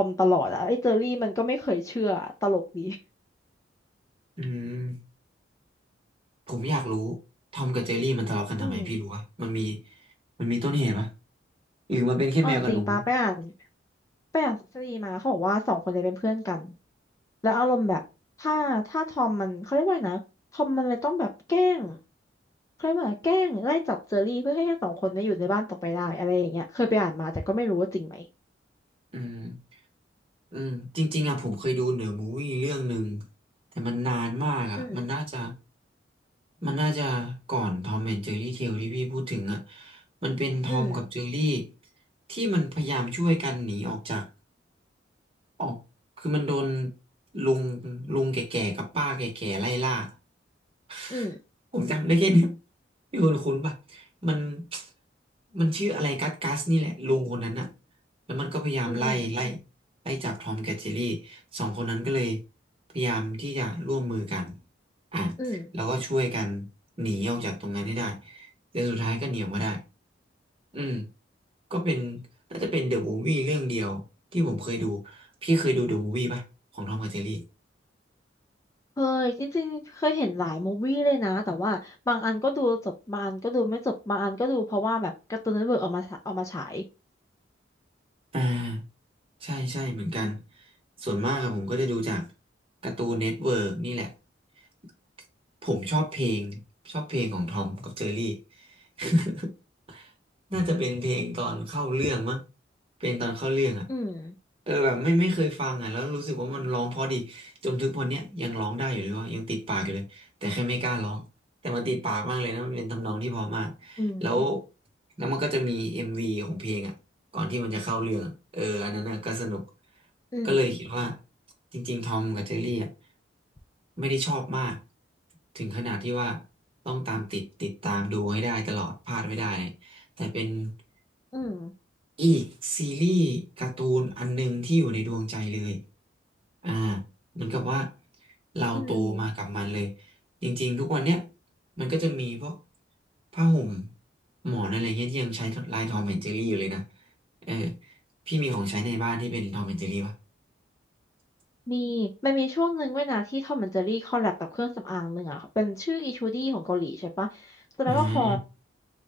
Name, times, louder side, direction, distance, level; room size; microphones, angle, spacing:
voice 1, 0.0-3.0 8.6-9.0 12.4-13.5 14.3-16.7 17.4-18.0 18.4-20.2 20.5-22.0 22.8-28.3 34.8-35.0 40.7-41.0 51.1-51.4 58.9-59.2 65.4-65.7 79.0-86.8 103.9-104.3 114.0-114.4 120.3-120.7 131.3-131.7 138.7-139.2 151.7-158.4, left 1 dB, 15° left, 0.3 m, -27 dB
voice 2, 4.4-5.0 6.5-7.2 7.5-9.8 10.4-11.1 11.9-13.0 29.1-29.6 30.5-33.2 33.7-35.5 36.6-41.7 42.3-44.3 45.6-45.8 46.2-46.9 47.3-50.1 50.9-51.3 51.7-52.5 53.1-54.9 55.5-57.7 58.3-59.6 60.0-62.4 62.9-64.5 65.1-66.7 67.0-69.8 70.7-71.1 71.7-72.2 72.5-74.0 74.3-76.4 76.7-77.4 88.3-88.8 89.4-90.4 91.0-92.2 92.8-94.1 95.6-98.4 99.0-99.5 99.9-100.1 100.5-102.4 103.0-103.9 104.7-111.2 111.6-114.6 115.2-116.9 117.3-119.6 120.4-121.2 121.7-122.9 124.0-124.8 125.5-126.4 126.8-130.7 132.2-135.8 136.6-137.0 137.3-137.9 138.5-139.9 140.4-141.3 141.8-142.6 143.3-143.9 144.4-146.8 147.5-147.7 148.3-150.1 157.9-158.4, equal, 30° right, 0.8 m, -28 dB
3.6 x 2.1 x 3.2 m
head